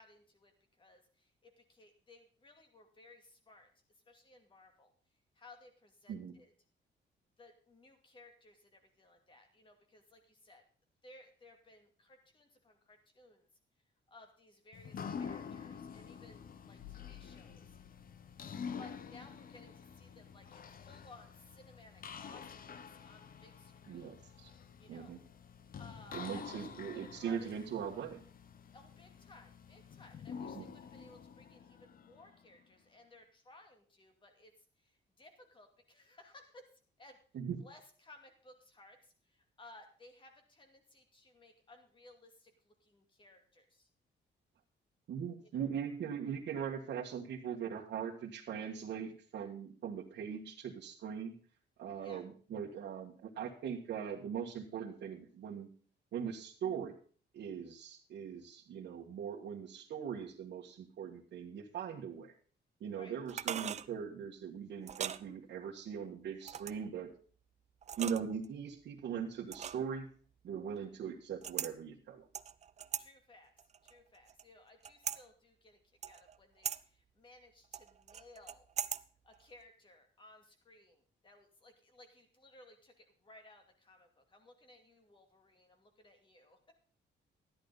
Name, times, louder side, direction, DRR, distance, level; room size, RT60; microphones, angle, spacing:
voice 1, 0.0-4.9 5.3-6.5 7.4-10.6 11.0-13.5 14.1-17.8 18.8-24.1 24.8-25.2 25.8-27.5 28.7-36.7 37.0-37.2 37.6-43.9 45.4-45.6 52.0-52.2 62.9-63.2 73.0-73.5 73.8-78.7 79.2-86.7, left 2 dB, 25° left, 5 dB, 2.4 m, -60 dB
sound 1, 14.7-32.6, left 6 dB, 50° left, 0.9 m, -48 dB
voice 2, 23.9-24.5 24.9-25.2 26.1-28.2 30.5-30.7 37.3-37.6 45.1-51.3 51.8-55.7 56.1-56.9 57.3-62.3 62.8-67.1 68.0-70.1 70.4-72.3, right 7 dB, 70° right, -3 dB, 1.7 m, -40 dB
Candle Lantern, 63.3-63.9 64.8-65.2 66.4-66.9 67.8-68.5 69.5-70.0 71.4-71.7 72.3-73.0 73.6-74.4 74.8-75.2 76.0-76.4 76.6-76.8 77.7-79.0 79.3-79.4, right 8 dB, 35° right, 0.5 m, -40 dB
13.5 x 10.5 x 4.0 m, 0.44 s
cardioid pair, 155°, 19 cm